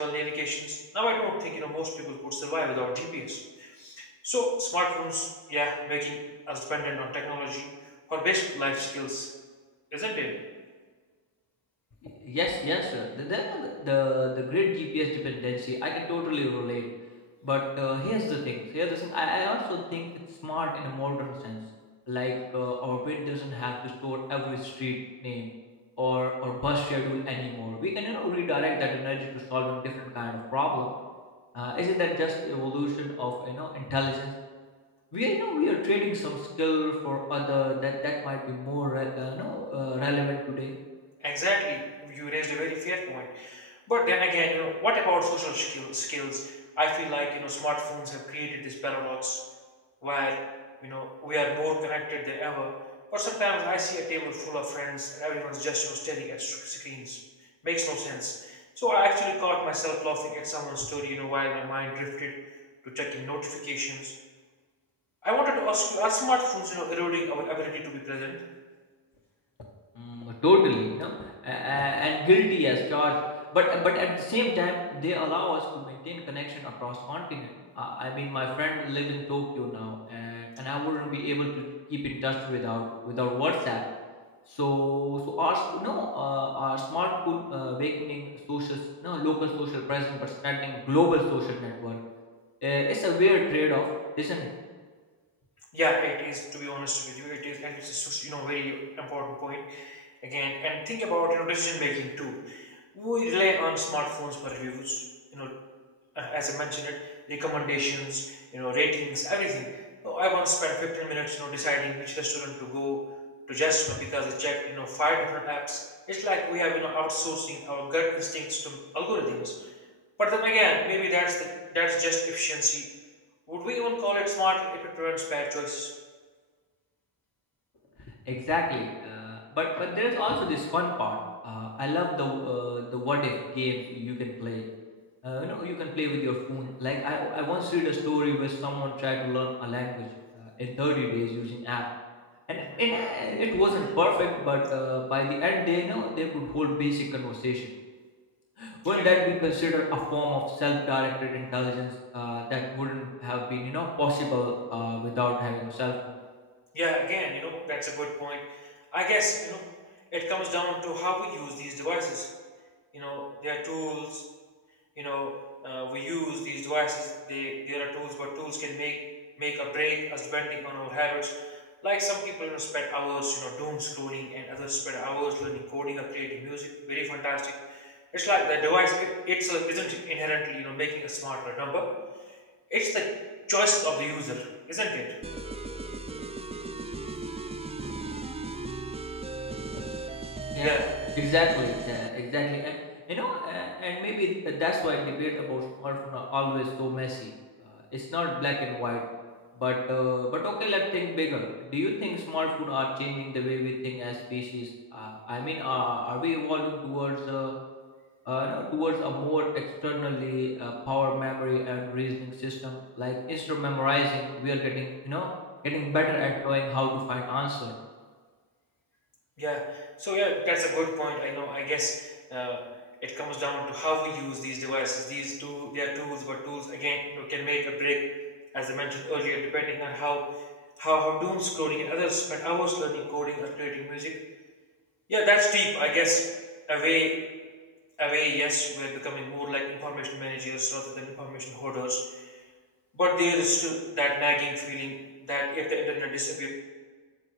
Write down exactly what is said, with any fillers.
navigations. Now I don't think you know most people could survive without G P S. So smartphones, yeah, making us dependent on technology for basic life skills, isn't it? Yes, yes, sir. The, the, the, the great G P S dependency, I can totally relate. But uh, here's the thing. Here's the thing. I, I also think it's smart in a modern sense. Like uh, our brain doesn't have to store every street name or or bus schedule anymore. We can you know redirect that energy to solving different kind of problem. Uh, isn't that just evolution of you know intelligence? We you know we are trading some skill for other that that might be more re- uh, no, uh, relevant today. Exactly, you raised a very fair point. But then again, you know, what about social skill, skills? I feel like you know smartphones have created this paradox where you know we are more connected than ever. But sometimes I see a table full of friends and everyone's just you know staring at s- screens. Makes no sense. So I actually caught myself laughing at someone's story, you know, while my mind drifted to checking notifications. I wanted to ask you: Are smartphones, you know, eroding our ability to be present? Mm, totally, you know, a- a- and guilty as charged. But but at the same time, they allow us to maintain connection across continent. Uh, I mean, my friend live in Tokyo now, and and I wouldn't be able to keep in touch without without WhatsApp. So so our sp- no uh, our smartphone uh, awakening social s- no local social presence, but spreading global social network. Uh, it's a weird trade off, isn't it? Yeah, it is. To be honest with you, it is, and it's a s- you know very important point again. And think about you know decision making too. We rely on smartphones for reviews. You know, uh, as I mentioned it, recommendations, you know, ratings, everything. So I once spent fifteen minutes, you know, deciding which restaurant to go to just you know, because I checked, you know, five different apps. It's like we have, you know, outsourcing our gut instincts to algorithms. But then again, maybe that's the, that's just efficiency. Would we even call it smart if it prevents bad choices? Exactly. Uh, but but there is also this fun part. Uh, I love the uh, the what if games you can play. Uh, you know, you can play with your phone. Like I, I once read a story where someone tried to learn a language uh, in thirty days using app, and it, it wasn't perfect. But uh, by the end, they know they could hold basic conversation. Wouldn't that be considered a form of self-directed intelligence uh, that wouldn't have been you know possible uh, without having a cell phone? Yeah, again, you know, that's a good point. I guess, you know, it comes down to how we use these devices. You know, they are tools, you know, uh, we use these devices, they, they are tools, but tools can make make or break us depending on our habits. Like some people, you know, spend hours, you know, doom scrolling and others spend hours learning coding or creating music. Very fantastic. It's like the device it, itself isn't inherently, you know, making us smarter. Number, it's the choices of the user, isn't it? Yeah, Yeah. exactly. Yeah, exactly. And you know, uh, and maybe th- that's why debate about smartphone are always so messy. Uh, it's not black and white. But uh, but okay, let's think bigger. Do you think smartphone are changing the way we think as species? Uh, I mean, are, are we evolving towards uh, uh, no, towards a more externally uh, power memory and reasoning system? Like instead of memorizing, we are getting you know getting better at knowing how to find answer. Yeah, so yeah, that's a good point. I know. I guess uh, it comes down to how we use these devices. These two, they are tools, but tools again, you know, can make a break, as I mentioned earlier, depending on how how how doom scrolling and others spend hours learning coding or creating music. Yeah, that's deep. I guess a way, a way. Yes, we're becoming more like information managers rather than information hoarders. But there is still that nagging feeling that if the internet disappears,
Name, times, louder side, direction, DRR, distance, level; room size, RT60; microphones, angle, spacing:
voice 1, 0.0-6.2 6.5-7.7 8.1-9.3 9.9-10.3 41.2-49.4 50.0-50.4 50.8-52.7 53.1-57.2 57.6-62.3 62.9-64.1 65.2-68.3 95.7-105.0 105.3-105.5 106.2-109.8 110.0-113.0 113.5-115.8 116.1-119.7 120.2-121.5 121.7-122.8 123.5-125.9 148.9-149.0 156.7-159.6 160.1-162.3 162.9-164.2 165.0-165.3 165.6-169.0 169.4-181.8 182.7-183.1 183.5-185.1 190.6-190.8 216.0-216.1 219.4-222.6 223.0-228.0 228.5-230.5 230.8-234.1 235.1-236.2 236.7-237.1 238.0-242.3 242.9-245.0 245.3-246.5, left 1 dB, 85° left, -5 dB, 2.0 m, -29 dB
voice 2, 12.0-16.8 17.4-21.6 22.1-25.0 25.2-25.5 26.0-30.9 31.5-34.3 35.1-40.7 69.9-73.2 73.5-81.6 81.9-83.8 84.5-92.0 92.6-93.9 94.2-94.5 128.3-131.2 131.4-134.6 135.2-140.1 140.3-141.8 142.5-147.7 148.6-156.1 190.5-190.8 191.2-192.7 193.1-197.3 197.6-199.0 199.6-207.5 208.2-215.3 215.6-217.7, left 2 dB, 55° left, 0 dB, 1.0 m, -29 dB
sound 1, 185.2-192.1, right 3 dB, 15° right, 0.3 m, -36 dB
7.5 x 7.3 x 3.1 m, 1.5 s
wide cardioid pair, 45°, 49 cm